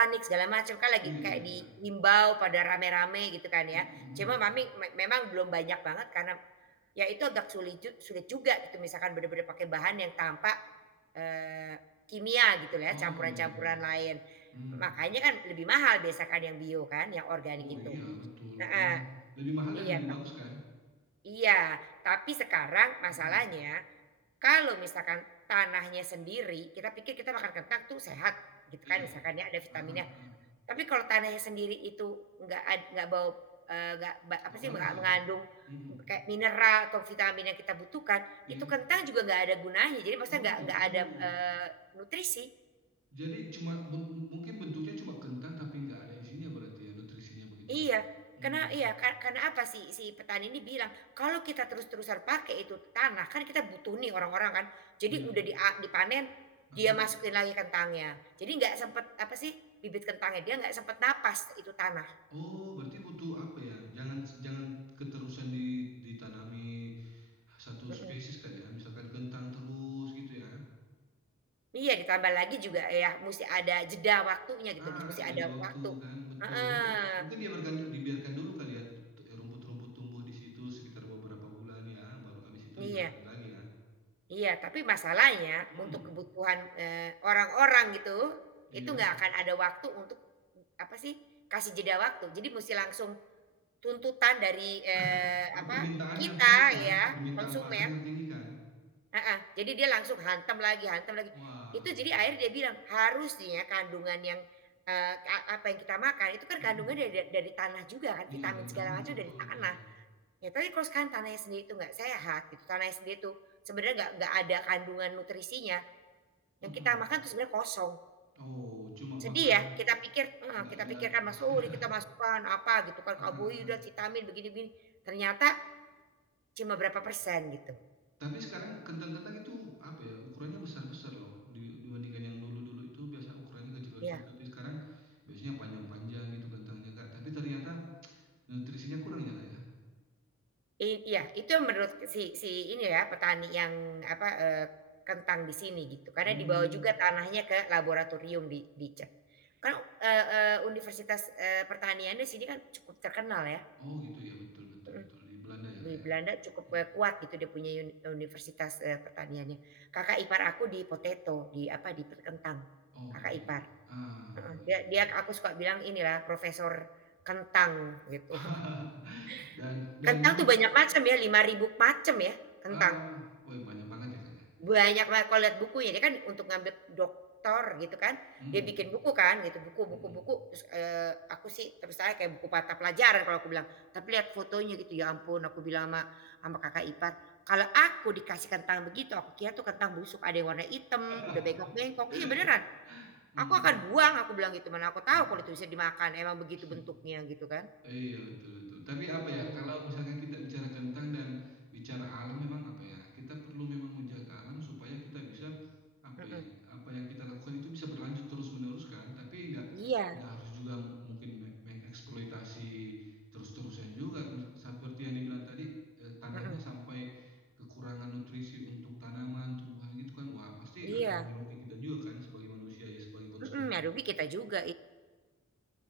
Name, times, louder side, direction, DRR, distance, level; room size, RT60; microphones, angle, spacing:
voice 1, 0.0-3.9 4.2-6.4 7.0-10.6 11.1-11.8 12.1-14.2 14.7-18.0 18.6-19.0 19.8-20.0 21.2-23.8 24.4-25.2 25.5-28.4 28.9-30.1 30.7-33.3 33.7-35.5 36.1-38.2 38.7-42.5 47.7-48.1 48.4-54.7 55.0-56.3 56.7-59.6 59.8-61.4 61.8-62.1 67.9-68.1 71.7-75.9 76.4-77.3 82.8-83.1 84.3-88.4 88.7-90.1 90.8-91.2 91.5-93.2 93.8-95.9 96.2-97.9 99.1-101.3 101.7-104.4 104.9-109.8 110.4-112.4 112.7-113.4 113.7-115.8 116.6-118.0 119.2-124.7 125.1-125.6 126.6-127.8 134.0-134.2 140.8-144.7 145.1-149.1 149.6-152.6 153.0-153.6 154.9-155.0 155.8-159.6 159.9-162.7 163.1-163.7 164.4-166.9 167.3-168.5 169.3-169.5 170.1-172.4 172.6-173.0 174.6-177.1 177.4-178.2 178.5-183.7 183.9-187.2 187.5-192.6 193.4-197.7 199.5-199.6 206.2-206.4 209.7-210.2 216.3-216.6 220.8-221.2 223.4-224.7, right 8 dB, 45° right, 17 dB, 0.4 m, -31 dB
voice 2, 1.0-1.7 3.7-4.3 12.9-13.8 14.5-14.9 17.6-19.1 19.4-20.6 23.1-23.4 28.8-29.1 29.7-30.3 34.5-35.1 35.7-36.0 38.5-38.7 40.3-41.3 43.1-47.8 48.4-49.0 55.1-55.3 56.7-57.0 62.3-70.6 74.8-78.9 79.2-83.7 85.7-86.0 88.7-89.0 94.9-98.6 101.3-102.0 106.6-106.9 108.3-109.8 116.6-116.9 118.4-119.7 120.5-121.9 123.2-123.8 128.2-138.2 138.5-139.7 146.2-146.9 153.8-156.1 156.7-156.8 162.9-163.5 163.9-165.0 168.3-170.5 172.7-174.5 178.4-178.7 179.9-180.2 191.1-191.5 192.1-192.3 192.9-193.7 195.1-195.2 196.6-196.8 197.8-205.6 206.0-215.7 216.0-224.0, equal, 65° right, 0 dB, 2.6 m, -43 dB
10.5 x 9.4 x 7.1 m, 1.3 s
head